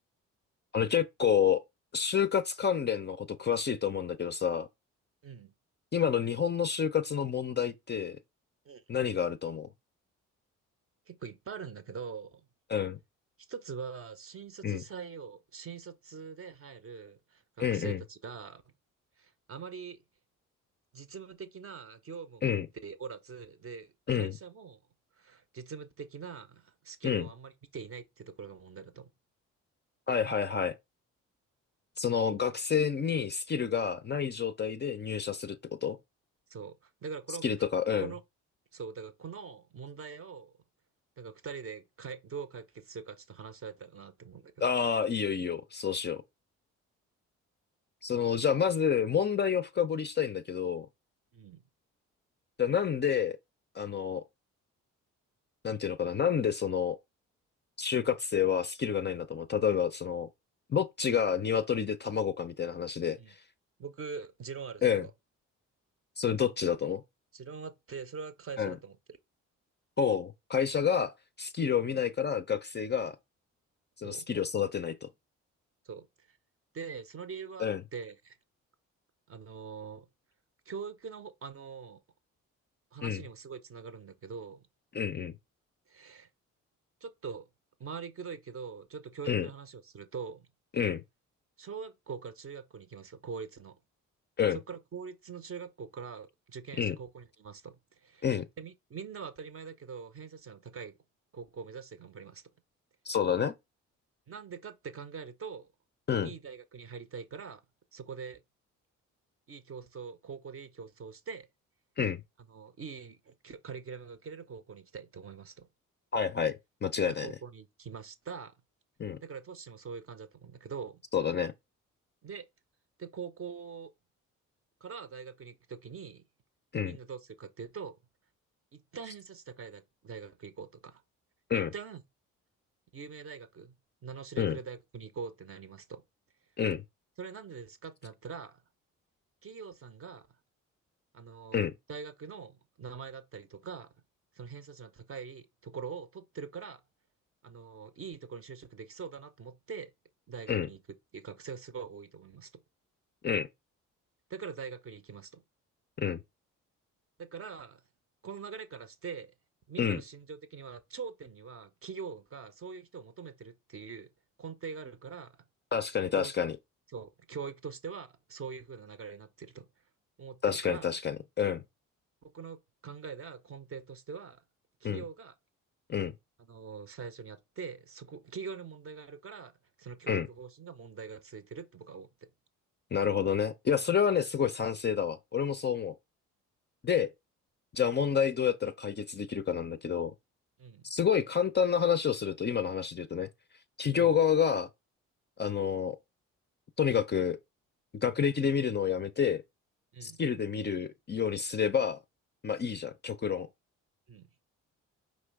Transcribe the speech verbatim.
あの結構、就活関連のこと詳しいと思うんだけどさ、うん。今の日本の就活の問題ってうん。何があると思結構いっぱいあるんだけど、う？うん、一つは新卒うん、採用、新卒で入るうん、学生たうん、ちがあまり実務的な業務を持っうん、ておらず、で、会うん、社も実務的なスキルをあうん。んまり見ていないっていうところが問題だと思う。はいはいはい。その学生にスキルがない状態で入社するってこと？そう。だからこの、スキルとか、うん、この、そう、だからこの問題を、なんか二人でかいどう解決するかちょっと話し合えたらなって思うんだけど。ああ、いいよいいよ。そうしよう。その、じゃあまず問題を深掘りしたいんだけど、うん。じゃあなんで、あの、なんていうのかな、なんでその、就活生はスキルがないんだと思う。例えば、その、どっちが鶏で卵かみたいな話で、うん。僕、持論ある、うん。それは。それどっちだと思持論あって、それは会社だう？うん。と思ってる。を、会社がスキルを見ないから学生がそのスキルをそう。育てないと。そう。で、その理由はあっうん。て、あのー教育の、あのーうん。話にもすごいつながるんだけど、うん。ちょっと回りくどいけど、ちょっと教育のうん。話をすると、うん。小学校から中学校に行きますよ、公立の。で、そこうん。から公立の中学校から受験してうん。高校に行きますと。うん。で、み、みんなは当たり前だけど、偏差値の高い高校を目指して頑張りますと。そうだね。なんでかって考えると、うん。いい大学に入りたいから、そこでいい競争、高校でいい競争をして、うん。あの、いいカリキュラムが受けれる高校に行きたいと思いますと。はいはい。間違いで、ないね。高校に行きました。うん。だから、トッシュもそういう感じだと思うんだけど、そうだね。で、で、高校から大学に行くときに、みんうん。などうするかっていうと、一旦偏差値高い大大学行こうとか、うん。一旦有名大学、名の知れてるうん。大学に行こうってなりますと。うん。それなんでですかってなったら、企業さんが、あの、うん。大学の名前だったりとか、その偏差値の高いところを取ってるから、あの、いいところに就職できそうだなと思って、大うん。学に行くっていう学生がすごい多いと思いますと。うん。だから大学に行きますと。うん。だから、この流れからして、みんなのうん。心情的には、頂点には企業がそういう人を求めてるっていう根底があるから、確かに教育、確かに。そう、教育としてはそういう風な流れになっていると思ってる確かにから、確かに。うん。僕の考えでは根底としては、うん。企業が、うん。あの最初にあって、そこ、企業に問題があるから、その教育うん。方針が問題が続いてるって僕は思ってる。なるほどね。いや、それはね、すごい賛成だわ。俺もそう思う。で、じゃあ問題どうやったら解決できるかなんだけど、うん。すごい簡単な話をすると、今の話で言うとね、企業うん。側が、あの、とにかく学歴で見るのをやめて、うん。スキルで見るようにすれば、まあいいじゃん、極論。うん。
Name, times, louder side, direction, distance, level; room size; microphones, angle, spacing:
voice 1, 0.7-1.6 1.9-4.7 5.9-8.2 8.9-9.7 12.7-13.0 14.6-14.8 17.6-18.0 22.4-22.7 24.1-24.3 27.0-27.3 30.1-30.7 32.0-36.0 37.4-38.1 44.6-46.2 48.0-50.9 52.6-53.4 53.7-54.2 55.6-57.0 57.8-60.3 60.7-63.2 64.8-65.1 66.2-67.0 68.6-68.8 70.0-71.1 71.4-73.1 74.0-75.1 77.6-77.8 83.0-83.2 84.9-85.3 89.3-89.5 90.7-91.0 94.4-94.6 96.8-97.0 98.2-98.5 103.1-103.5 106.1-106.3 112.0-112.2 116.1-117.3 119.0-119.2 121.1-121.5 126.7-127.0 131.5-131.7 134.4-134.6 136.6-136.8 141.5-141.7 150.5-150.7 153.2-153.5 156.0-156.2 159.8-160.0 165.7-166.5 170.4-171.6 174.8-175.0 175.9-176.1 180.1-180.3 182.9-185.9 186.8-187.1 187.7-190.1 190.8-193.3 193.8-194.7 195.4-196.0 196.8-197.4 198.0-199.4 200.0-202.0 202.4-203.5, left 7 dB, 25° left, 0.5 m, -29 dB
voice 2, 5.2-5.5 8.7-8.8 11.1-12.5 13.4-18.6 19.2-20.0 20.9-22.6 22.8-24.8 25.2-29.1 36.5-37.4 38.0-38.2 38.7-40.5 41.2-44.7 51.3-51.6 61.1-61.2 63.2-63.3 63.8-65.1 67.3-69.2 71.8-72.0 74.0-74.3 75.8-76.4 76.7-78.4 79.3-80.1 80.7-82.0 82.9-84.7 85.9-86.3 87.0-87.5 87.8-90.5 91.6-93.8 94.5-98.3 98.6-101.0 101.3-102.4 104.3-105.7 106.2-107.6 107.9-108.4 109.5-111.5 112.5-115.7 117.0-118.5 119.2-121.0 122.2-122.5 123.0-123.9 124.8-126.2 126.8-128.0 128.7-131.0 131.5-132.0 132.9-133.8 134.0-136.0 137.2-138.6 139.4-140.3 141.1-141.6 141.9-143.9 144.4-146.8 147.4-149.9 150.3-150.8 151.1-152.6 154.3-155.4 157.2-157.8 158.2-159.3 159.7-164.1 164.4-165.4 166.1-166.3 166.9-169.7 170.2-170.9 172.2-174.4 174.8-175.3 176.5-179.5 179.8-182.3 190.6-190.9 194.0-194.2 199.9-200.2 204.1-204.3, right 6 dB, 35° right, 0.7 m, -43 dB
5.0 x 3.1 x 3.3 m
hypercardioid pair, 40°, 40 cm